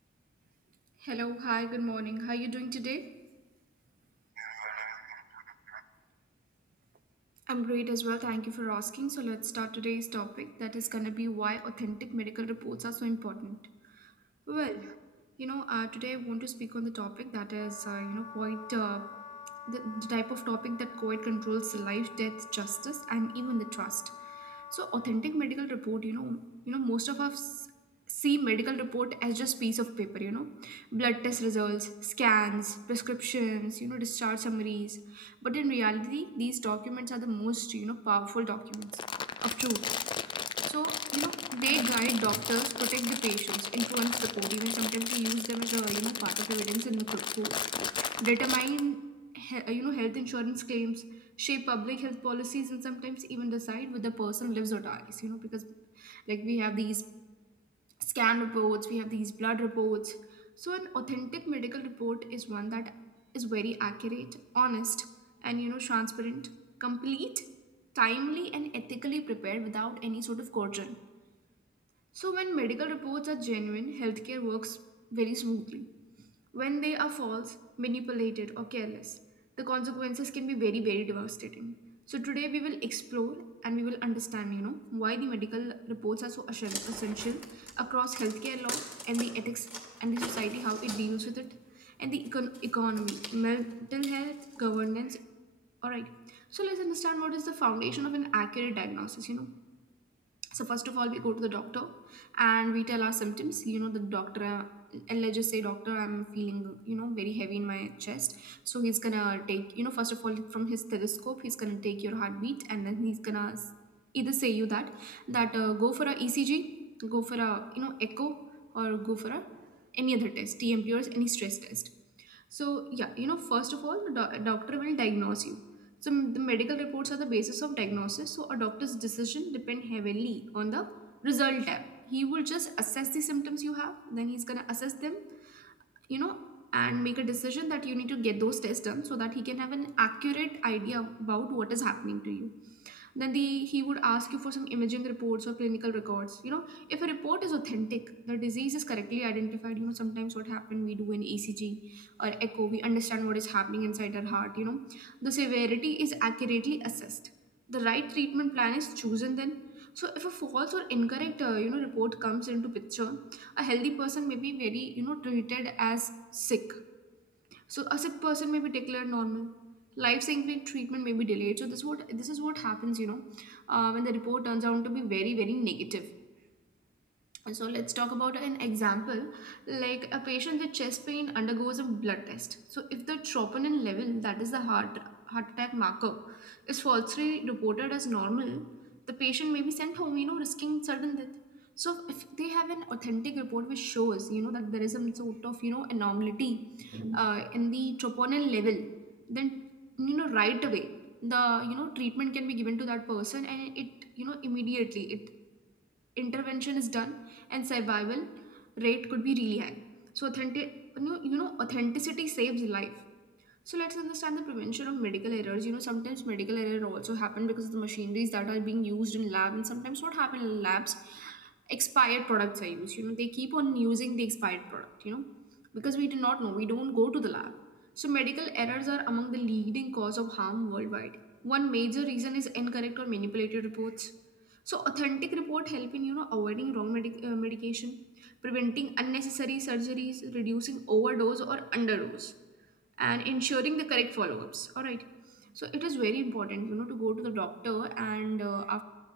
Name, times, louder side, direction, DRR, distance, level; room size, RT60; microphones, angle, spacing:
voice 1, 1.0-3.1 4.4-5.2 5.7-5.8 7.5-13.6 14.0-14.1 14.5-14.9 15.4-19.1 19.7-24.0 24.3-26.4 26.7-27.5 28.2-38.9 39.4-39.9 40.7-47.6 48.0-49.0 49.3-51.0 51.4-55.6 56.0-57.0 58.1-60.2 60.6-62.9 63.3-65.0 65.4-66.5 66.8-67.4 68.0-71.0 72.2-74.8 75.1-75.9 76.5-79.1 79.6-81.8 82.1-89.7 90.0-91.5 91.8-95.2 95.8-99.5 100.5-113.6 114.1-116.7 117.0-118.4 118.7-119.7 119.9-121.8 122.3-125.6 126.0-130.9 131.2-135.7 136.1-136.4 136.7-142.5 142.9-157.2 157.7-166.8 167.5-169.5 170.0-176.1 177.5-188.7 189.1-191.3 191.8-198.9 199.3-199.6 200.0-200.9 201.2-203.9 204.2-205.2 206.2-209.8 210.2-213.0 213.7-225.3 225.7-227.5 228.0-231.1 231.4-234.1 234.7-242.3 243.0-245.0 245.6-248.8, right 4 dB, 50° right, 15 dB, 0.6 m, -32 dB
Wind instrument woodwind instrument, 17.6-25.1, left 6 dB, 45° left, 1.1 m, -46 dB
Crumpling crinkling, 38.7-48.8, left 7 dB, 25° left, 0.3 m, -34 dB
sound 1, 86.6-89.2 89.7-91.4 92.2-94.9, right 1 dB, 10° right, 2.1 m, -42 dB
26.0 x 9.4 x 4.4 m, 1.3 s
head